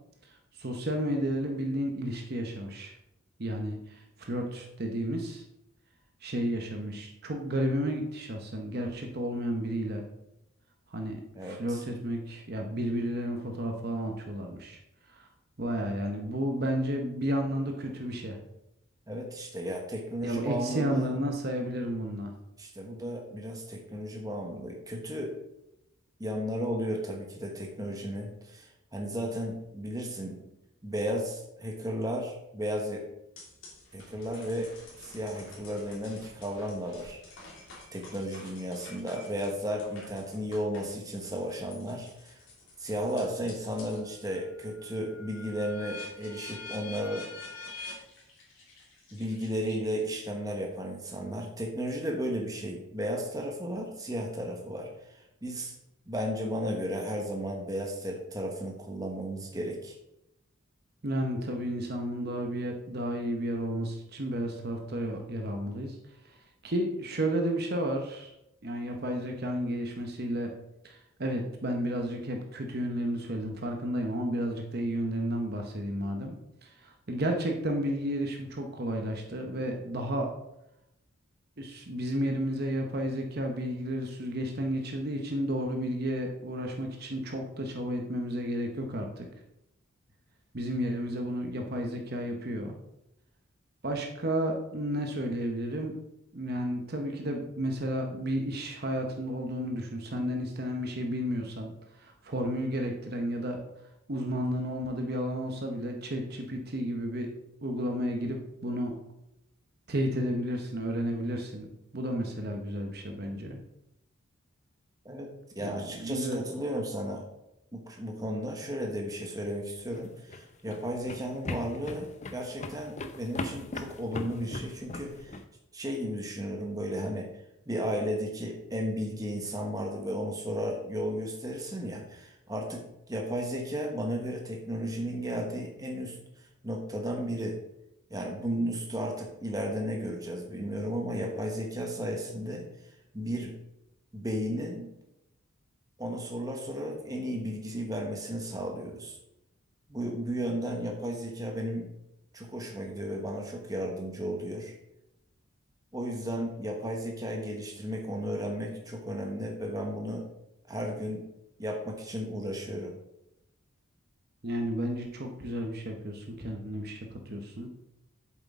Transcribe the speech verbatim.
sosyal medyayla bildiğin ilişki yaşamış. Yani flört dediğimiz şey yaşamış. Çok garibime gitti şahsen. Gerçekte olmayan biriyle hani evet. flört etmek, ya birbirlerinin fotoğraf falan atıyorlarmış. Baya yani bu bence bir yandan da kötü bir şey. Evet işte ya teknoloji ya bağımlılığı. Eksi yanlarından sayabilirim bununla. İşte bu da biraz teknoloji bağımlılığı. Kötü yanları oluyor tabii ki de teknolojinin. Hani zaten bilirsin beyaz hackerlar, beyaz hackerlar ve siyah hackerlar denilen iki kavram var teknoloji dünyasında. Beyazlar internetin iyi olması için savaşanlar. Siyahlarsa insanların işte kötü bilgilerine erişip onları bilgileriyle işlemler yapan insanlar. Teknoloji de böyle bir şey. Beyaz tarafı var, siyah tarafı var. Biz bence bana göre her zaman beyaz tarafını kullanmamız gerek. Yani tabii insanın daha bir yer, daha iyi bir yer olması için beyaz tarafta yer almalıyız. Ki şöyle de bir şey var. Yani yapay zekanın gelişmesiyle evet ben birazcık hep kötü yönlerini söyledim farkındayım ama birazcık da iyi yönlerinden bahsedeyim madem. Gerçekten bilgi erişim çok kolaylaştı ve daha bizim yerimize yapay zeka bilgileri süzgeçten geçirdiği için doğru bilgiye uğraşmak için çok da çaba etmemize gerek yok artık. Bizim yerimize bunu yapay zeka yapıyor. Başka ne söyleyebilirim? Yani tabii ki de mesela bir iş hayatında olduğunu düşün. Senden istenen bir şey bilmiyorsan, formül gerektiren ya da uzmanlığın olmadığı bir alan olsa bile ChatGPT gibi bir uygulamaya girip bunu teyit edebilirsin, öğrenebilirsin. Bu da mesela güzel bir şey bence. Evet, ya açıkçası katılıyorum sana bu, bu konuda. Şöyle de bir şey söylemek istiyorum. Yapay zekanın varlığı gerçekten benim için çok olumlu bir şey. Çünkü şey gibi düşünüyorum böyle hani bir ailedeki en bilge insan vardı ve onu sorar yol gösterirsin ya. Artık yapay zeka bana göre teknolojinin geldiği en üst noktadan biri. Yani bunun üstü artık ileride ne göreceğiz bilmiyorum ama yapay zeka sayesinde bir beynin ona sorular sorarak en iyi bilgiyi vermesini sağlıyoruz. Bu, bu yönden yapay zeka benim çok hoşuma gidiyor ve bana çok yardımcı oluyor. O yüzden yapay zekayı geliştirmek, onu öğrenmek çok önemli ve ben bunu her gün yapmak için uğraşıyorum. Yani bence çok güzel bir şey yapıyorsun, kendine bir şey katıyorsun.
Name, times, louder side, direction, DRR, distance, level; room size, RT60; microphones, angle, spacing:
voice 1, 0.6-2.9 3.4-5.4 6.2-10.0 10.9-14.8 15.1-15.3 15.6-18.4 20.2-22.3 61.0-66.0 66.6-68.3 68.6-70.5 70.8-80.3 81.6-89.3 90.5-92.8 93.8-95.9 96.3-101.7 102.0-103.6 104.1-107.3 107.6-109.0 109.9-113.6 115.6-116.4 164.4-167.7, equal, 45° right, 3 dB, 0.9 m, -32 dB
voice 2, 11.3-11.8 19.1-21.1 22.6-25.4 26.2-30.4 30.8-33.1 33.9-34.7 35.0-37.2 37.9-42.4 42.8-47.3 49.1-55.7 56.1-60.0 115.0-117.2 117.7-125.4 125.7-127.3 127.7-137.6 138.1-142.7 143.1-143.6 144.1-144.9 146.0-149.2 149.9-151.9 152.3-154.7 155.9-160.3 160.7-161.2 161.6-163.0, equal, 15° right, 1 dB, 1.2 m, -34 dB
sound 1, 33.4-44.1 44.5-50.1, left 3 dB, 60° left, 2.9 m, -48 dB
sound 2, 119.8-125.4, left 2 dB, 35° left, 0.6 m, -38 dB
8.1 x 7.4 x 3.7 m, 0.86 s
head